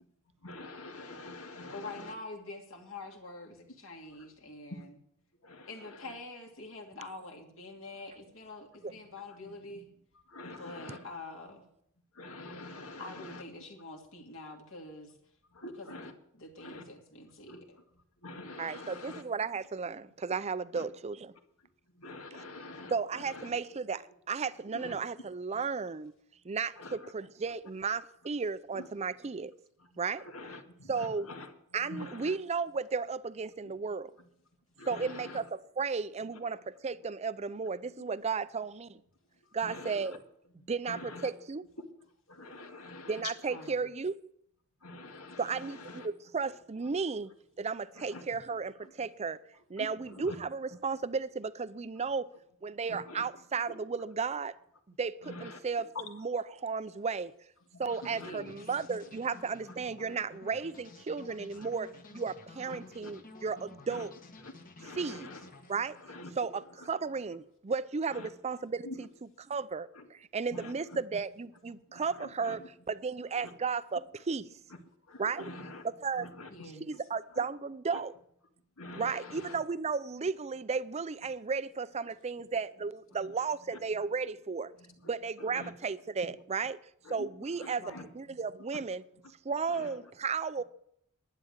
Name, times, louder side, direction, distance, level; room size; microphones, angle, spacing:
voice 1, 0.4-2.1 4.2-4.3 4.7-4.8 5.4-6.1 8.7-9.0 9.3-10.0 10.3-11.0 12.1-13.7 14.5-14.6 15.5-16.1 16.6-16.8 17.4-19.2 20.7-20.9 21.6-23.5 23.9-24.0 24.7-25.0 25.5-25.6 26.5-27.1 28.7-28.9 29.2-29.3 29.8-32.4 33.6-33.7 34.2-34.3 34.8-35.5 36.2-36.3 37.0-37.1 39.3-40.2 40.6-41.3 42.3-43.7 44.8-46.1 46.8-47.7 48.0-49.1 49.5-50.4 52.9-53.2 53.7-53.8 55.2-55.6 55.9-56.0 57.7-58.5 59.3-59.4 60.3-60.4 61.6-61.7 62.6-63.2 63.5-63.6 63.9-64.1 64.4-67.2 68.1-68.3 68.8-69.1 69.8-70.1 70.5-71.0 71.6-72.7 73.3-73.5 74.7-74.8 75.0-75.9 76.1-76.8 77.3-77.5 77.9-78.0 78.8-79.6 82.5-82.6 83.2-83.3 83.7-84.1 84.8-85.0 85.4-85.7 86.2-86.4 87.0-88.4 89.1-89.3 89.7-90.1, left 2 dB, 80° left, 1.9 m, -47 dB
voice 2, 1.7-4.9 5.7-9.9 10.6-11.7 13.0-15.1 15.8-15.9 16.4-17.6 43.5-43.9 58.1-58.6 76.5-76.9 87.8-88.1, left 2 dB, 65° left, 2.6 m, -46 dB
voice 3, 18.6-21.3 22.9-26.1 26.4-29.5 30.0-30.2 30.9-31.2 31.7-34.1 34.9-35.4 35.8-39.0 39.5-40.2 40.7-41.6 43.1-44.2 45.4-47.3 47.6-49.4 49.7-52.3 52.6-54.5 55.0-55.8 56.2-57.3 57.8-64.1 65.0-65.3 65.7-66.0 66.4-66.6 66.9-68.9 69.5-72.6 72.9-74.4 75.2-75.5 76.0-76.3 76.9-78.1 78.9-84.7 85.0-86.8 87.1-87.8 88.2-89.0 89.4-90.6, right 5 dB, 30° right, 0.5 m, -34 dB
sound 1, 57.8-66.9, left 3 dB, 40° left, 1.3 m, -53 dB
11.5 x 10.0 x 6.5 m
head